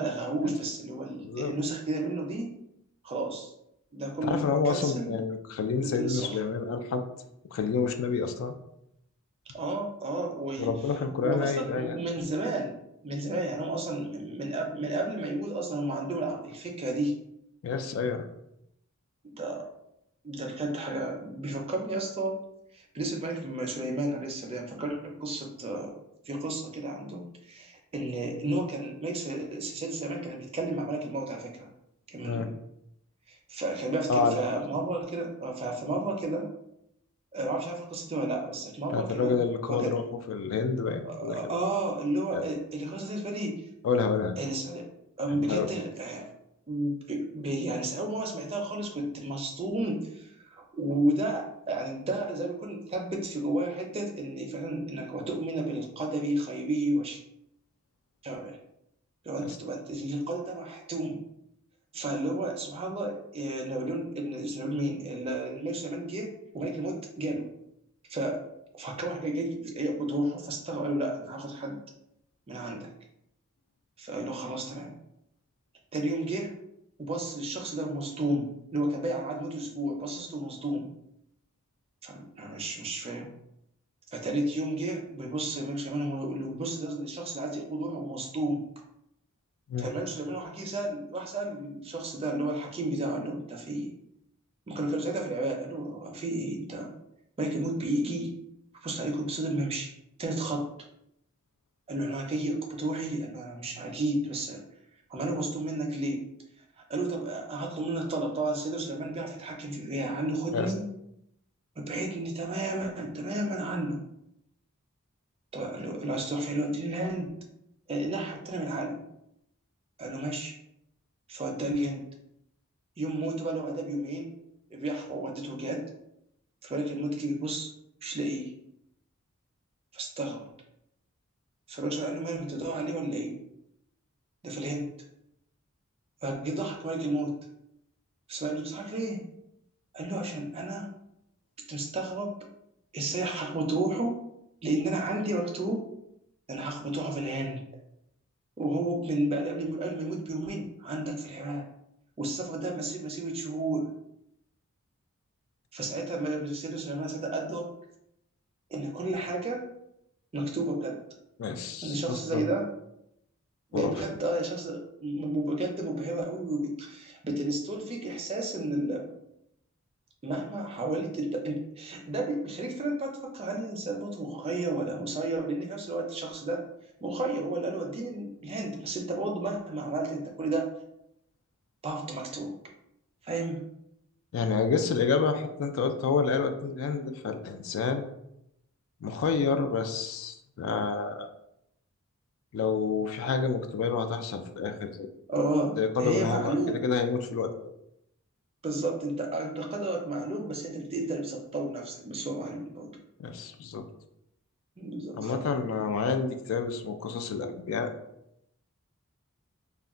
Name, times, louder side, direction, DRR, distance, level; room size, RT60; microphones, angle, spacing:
voice 1, 0.0-2.5 3.0-3.5 3.9-4.4 4.6-5.2 5.8-6.4 9.5-10.7 11.2-12.7 13.0-17.2 19.3-19.7 20.2-22.4 22.7-25.9 26.3-31.7 32.1-32.5 33.3-36.5 37.3-39.4 39.7-39.9 41.0-43.6 44.4-44.9 45.2-46.3 46.7-57.2 58.2-58.6 59.2-61.2 61.9-67.5 68.1-68.4 68.8-71.8 72.5-72.9 74.0-74.9 75.9-76.5 77.0-80.9 82.0-83.3 84.1-88.6 89.8-93.9 94.7-96.9 97.4-98.3 98.8-99.9 100.2-100.7 101.9-104.6 105.1-106.2 106.9-110.9 111.8-114.0 115.5-117.3 117.9-119.0 120.0-120.6 121.3-122.1 123.0-124.3 124.7-125.8 126.6-127.7 128.0-128.6 129.9-130.5 131.7-133.4 134.4-134.9 136.2-137.4 138.3-139.2 139.9-140.9 141.7-142.3 142.9-144.2 144.6-145.9 146.5-147.6 148.6-151.6 152.2-153.9 155.7-157.7 158.7-159.7 160.3-161.0 161.8-162.7 163.7-169.1 170.2-176.6 177.0-180.7 181.8-182.5 183.2-183.6 195.3-196.9 198.6-202.9 204.8-205.5, right 2 dB, 30° right, 2 dB, 0.4 m, -32 dB
voice 2, 1.2-1.5 4.2-7.0 7.5-8.5 10.6-12.0 17.6-18.3 32.2-32.5 34.1-34.4 38.9-40.0 40.3-41.4 42.3-42.4 43.8-44.4 45.3-45.7 59.4-59.6 89.7-89.9 110.5-110.7 161.4-162.4 163.7-163.9 184.3-188.1 189.0-191.3 192.5-195.1 195.8-197.5 203.2-203.8 205.1-207.9, left 5 dB, 70° left, 8 dB, 0.3 m, -29 dB
2.3 x 2.1 x 3.6 m, 0.78 s
head